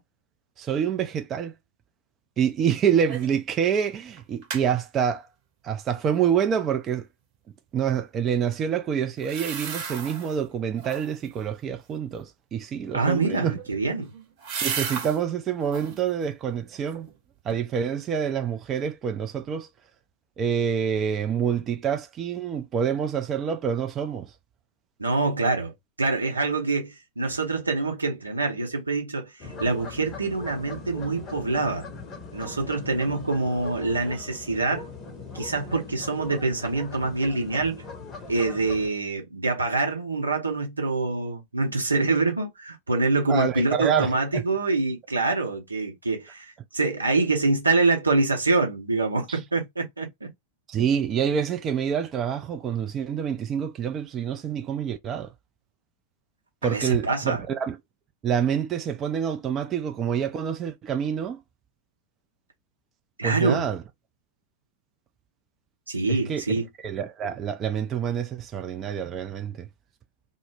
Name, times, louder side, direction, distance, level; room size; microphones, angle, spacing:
voice 1, 0.6-1.5 2.4-5.3 5.6-7.1 7.7-13.5 14.6-17.1 17.4-19.7 20.4-24.3 43.3-44.4 49.3-49.4 50.7-55.3 56.6-57.8 58.2-61.4 63.2-63.8 66.1-66.6 66.8-69.7, right 8 dB, 30° right, 0.4 m, -27 dB
sound 1, 3.1-3.4 3.7-3.8 4.2-4.7 9.2-10.4 10.8-11.3 13.2-15.2 15.6-16.0 16.5-17.2 17.5-17.6, right 6 dB, 45° right, 0.9 m, -34 dB
voice 2, 12.9-14.1 25.0-25.7 26.0-29.3 29.6-31.9 32.3-34.9 35.3-37.8 38.3-46.5 46.7-50.1 56.6-57.4 63.2-63.7 65.9-66.6, right 3 dB, 80° right, 0.7 m, -25 dB
sound 2, 29.4-38.9, left 4 dB, 30° left, 0.7 m, -40 dB
2.0 x 2.0 x 3.2 m
figure-of-eight pair, 90°, 0 cm